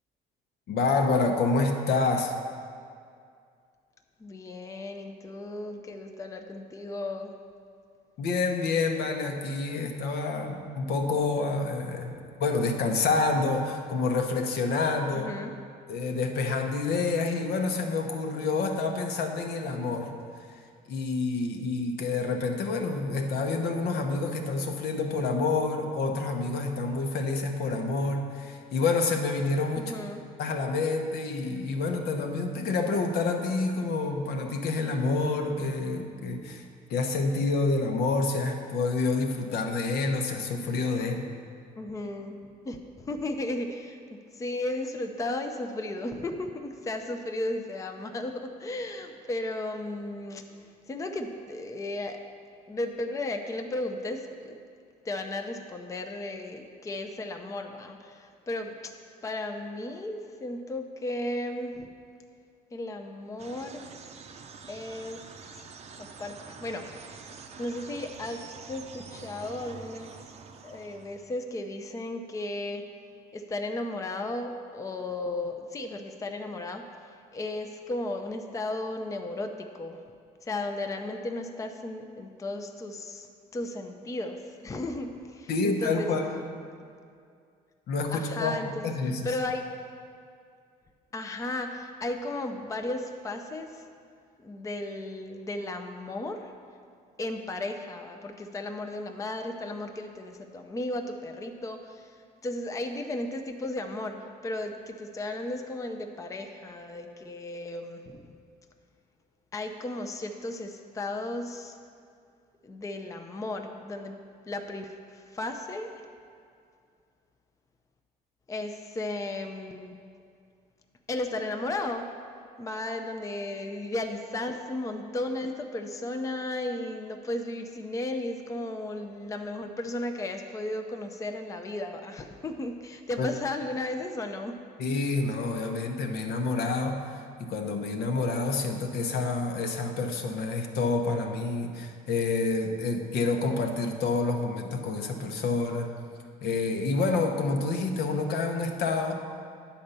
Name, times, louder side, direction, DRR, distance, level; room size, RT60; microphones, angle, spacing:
voice 1, 0.7-2.3 8.2-12.1 12.4-15.3 15.9-20.1 20.9-29.9 30.4-36.6 36.9-41.3 85.5-86.4 87.9-88.5 88.8-89.3 133.2-133.3 134.8-137.0 137.4-145.9 146.4-149.1, left 3 dB, 70° left, 3 dB, 0.9 m, -28 dB
voice 2, 4.2-7.4 12.1-12.2 15.1-15.5 29.8-30.2 41.8-50.4 50.9-52.2 52.7-54.6 55.0-58.9 59.2-61.9 62.7-63.8 64.7-65.2 66.0-67.1 67.6-70.1 70.6-72.9 73.3-80.0 80.4-83.3 83.5-86.1 88.1-88.9 89.2-89.6 91.1-93.8 94.4-96.5 97.2-104.2 104.4-108.2 109.5-111.8 112.6-114.2 114.5-115.9 118.5-119.9 121.1-122.0 122.6-134.6, left 2 dB, 20° left, 5 dB, 0.5 m, -35 dB
sound 1, 63.4-71.5, right 5 dB, 40° right, 0.6 m, -46 dB
9.3 x 4.3 x 6.7 m, 2.3 s
cardioid pair, 110°, 17 cm